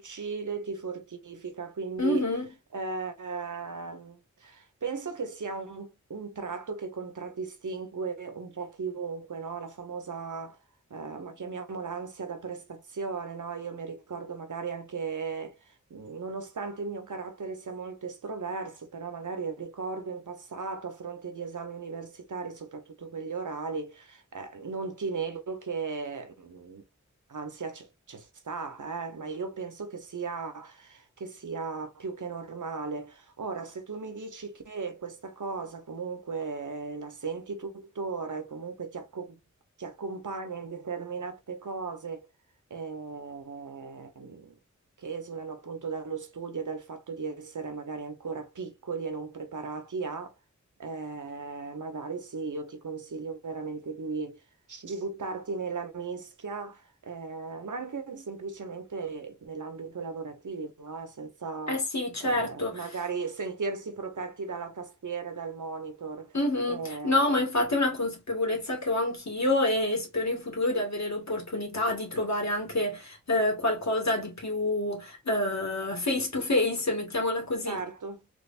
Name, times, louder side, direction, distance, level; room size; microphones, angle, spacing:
voice 1, 0.0-2.3 2.7-10.6 10.9-26.8 27.3-39.4 39.8-42.3 42.7-44.6 45.0-50.3 50.8-54.4 54.7-61.8 62.2-66.4 66.7-67.4 77.6-78.2, right 4 dB, 80° right, 1.0 m, -36 dB
voice 2, 2.0-2.5 61.7-62.8 66.3-77.8, left 2 dB, 65° left, 1.7 m, -28 dB
3.4 x 3.3 x 2.5 m
wide cardioid pair, 65°, 30 cm